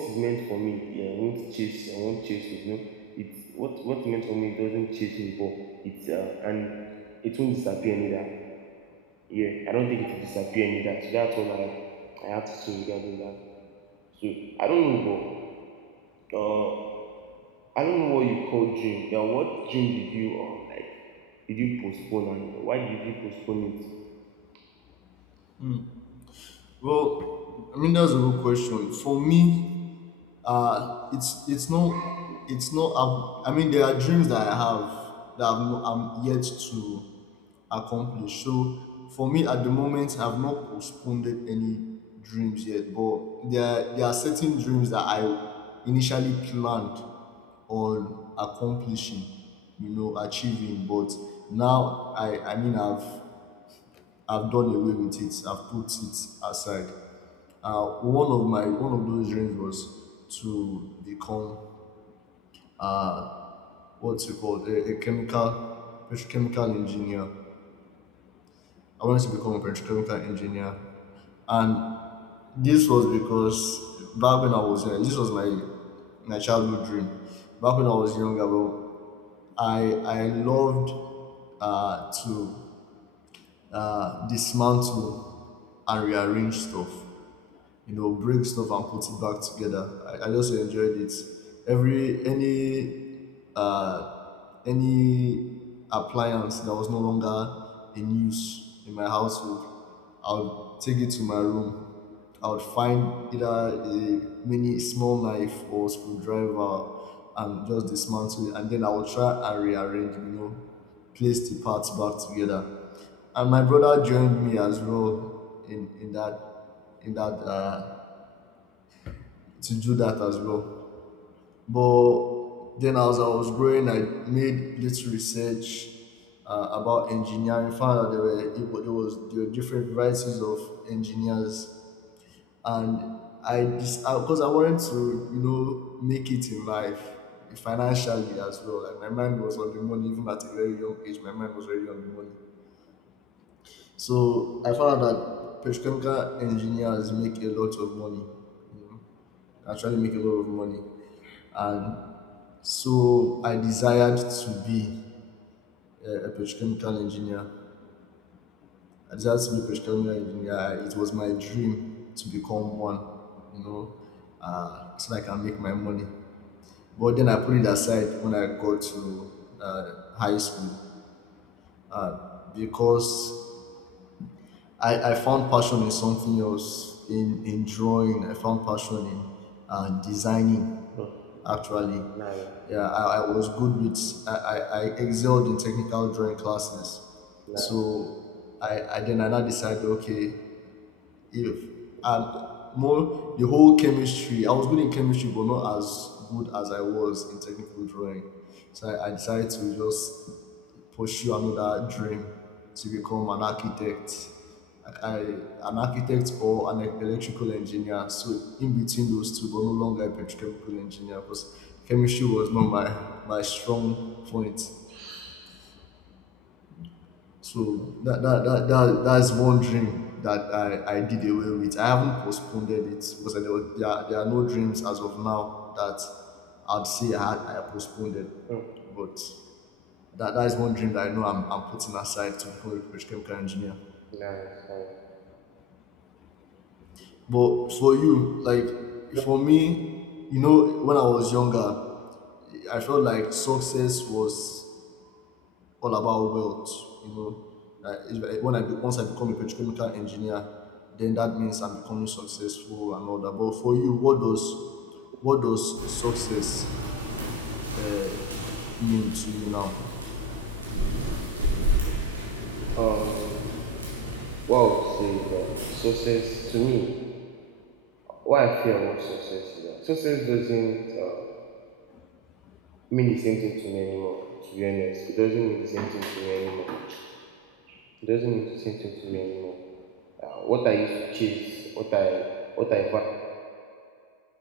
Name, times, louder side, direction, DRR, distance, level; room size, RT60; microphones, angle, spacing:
voice 1, 0.0-2.8 3.2-3.3 3.5-5.5 5.8-6.7 7.2-8.3 9.3-11.7 12.2-13.3 14.1-15.2 16.3-16.8 17.7-20.8 21.5-23.8 31.9-32.2 181.0-181.1 182.1-182.5 187.5-187.8 188.6-188.7 205.0-205.1 214.9-215.3 228.5-228.6 234.1-234.9 239.1-239.2 262.8-263.4 264.5-267.0 268.3-271.3 272.9-277.0 277.7-279.6 280.2-282.3 282.6-283.0, right 9 dB, 40° right, 4 dB, 0.4 m, -27 dB
voice 2, 26.3-27.3 27.5-29.7 30.4-32.0 32.5-35.0 35.4-37.0 37.7-38.8 39.2-41.8 42.2-45.4 45.8-46.9 47.7-49.3 49.8-51.2 51.5-53.2 54.3-56.9 57.6-59.9 60.3-61.6 62.8-63.3 64.0-65.6 66.1-67.3 69.0-70.8 71.5-71.8 72.5-75.7 76.2-78.7 79.6-81.0 81.6-82.6 83.3-83.4 83.7-85.2 85.9-87.0 87.9-91.2 91.7-92.9 93.6-94.1 94.6-95.5 95.9-97.6 97.9-99.6 100.2-100.5 100.8-101.8 102.4-106.9 107.3-110.6 111.1-112.7 113.0-113.1 113.3-115.3 115.7-116.4 117.0-117.9 119.0-119.2 119.6-120.7 121.7-122.3 122.8-125.9 126.5-131.7 132.6-133.1 133.4-137.1 137.5-142.3 143.6-145.3 145.6-148.3 148.7-149.0 149.6-150.8 151.2-152.0 152.6-155.0 156.0-157.5 159.1-161.8 162.2-163.0 163.5-163.9 164.4-166.1 167.0-169.3 169.6-170.9 171.9-173.3 174.2-174.3 174.8-179.3 179.7-180.7 181.4-182.1 182.7-187.0 187.6-188.2 188.6-190.4 191.3-191.6 192.0-192.4 192.7-198.2 198.5-200.1 201.0-202.3 202.8-204.3 204.8-214.0 214.3-214.7 216.8-216.9 217.4-226.1 226.7-228.3 228.9-229.4 230.1-233.8 236.9-238.8 239.1-239.9 240.3-241.8 242.5-244.6 245.8-247.4 247.8-250.5 250.9-254.6 255.2-256.7 257.8-258.2 258.8-259.8, left 8 dB, 30° left, 10 dB, 0.4 m, -26 dB
sound 1, 255.8-266.7, equal, 80° right, 1.5 m, -31 dB
10.0 x 6.2 x 3.1 m, 2.3 s
figure-of-eight pair, 90°, 0 cm